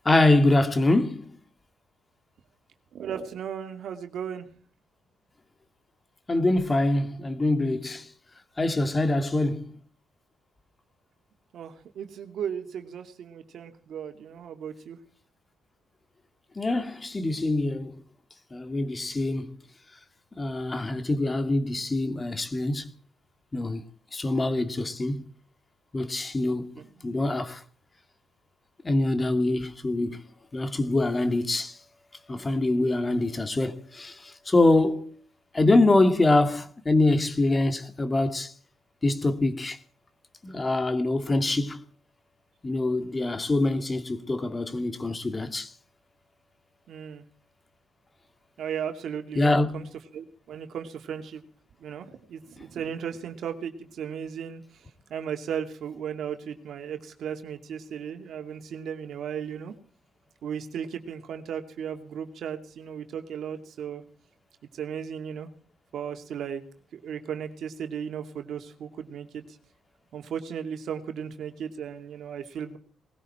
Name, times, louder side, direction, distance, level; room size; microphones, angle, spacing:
voice 1, 0.0-1.3 6.3-8.1 8.6-9.7 16.6-18.0 18.5-19.5 20.4-22.9 23.5-23.8 24.1-25.2 25.9-27.6 28.8-30.2 30.5-31.8 32.3-35.1 35.5-38.5 39.0-39.8 40.4-41.8 42.6-45.7 49.4-49.9, left 2 dB, 25° left, 2.4 m, -24 dB
voice 2, 2.9-4.5 11.5-15.0 26.8-27.2 46.9-47.2 48.6-49.8 50.1-51.4 51.8-59.7 60.4-64.0 64.7-65.5 65.9-66.6 66.9-69.4 70.1-72.8, right 8 dB, 70° right, 2.5 m, -36 dB
20.0 x 16.0 x 4.4 m
cardioid pair, 90°, 0 cm